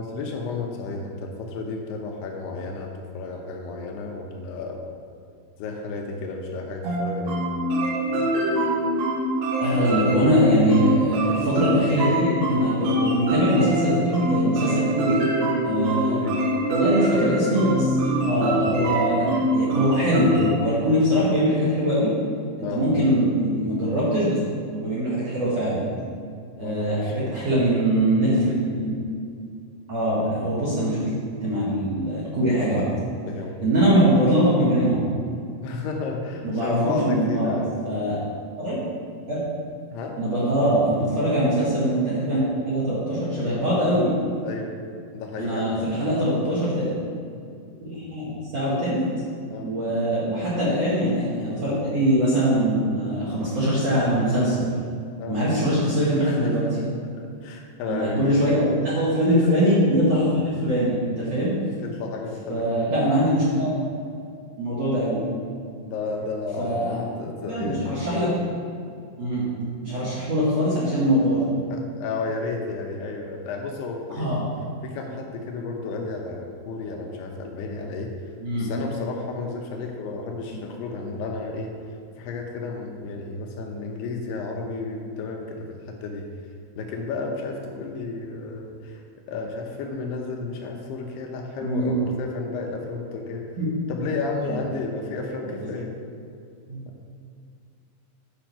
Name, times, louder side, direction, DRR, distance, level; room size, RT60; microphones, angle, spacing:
voice 1, 0.0-4.9 5.6-7.4 16.1-16.4 22.6-22.9 26.6-27.3 33.3-33.6 35.6-37.7 39.9-40.2 44.4-44.7 45.1-45.8 49.5-49.7 55.2-55.4 56.2-56.9 57.2-58.2 61.8-62.8 65.8-68.0 69.9-70.1 71.7-74.4 74.8-78.1 78.5-81.7 82.2-86.3 86.8-89.0 89.3-93.4 93.9-95.9 96.9-97.0, left 3 dB, 75° left, 1 dB, 2.5 m, -32 dB
sound 1, 6.8-20.6, equal, 80° right, 3.6 m, -24 dB
voice 2, 9.6-15.2 15.6-16.3 16.7-22.1 22.6-24.4 24.7-25.9 26.6-29.0 29.9-31.1 31.4-32.8 33.6-35.0 36.4-37.6 37.8-38.2 38.6-38.8 39.3-39.4 40.2-44.1 45.4-46.9 47.8-49.0 49.6-54.6 55.3-56.6 57.9-61.5 62.5-63.7 64.6-65.2 66.6-67.0 67.5-68.3 69.2-69.5 69.8-71.5 74.2-74.4 78.4-78.7 91.6-91.9 93.6-93.8 94.5-94.6 96.7-96.8, equal, 55° right, -8 dB, 1.9 m, -22 dB
10.5 x 5.1 x 5.9 m, 2.3 s
omnidirectional pair, 5.5 m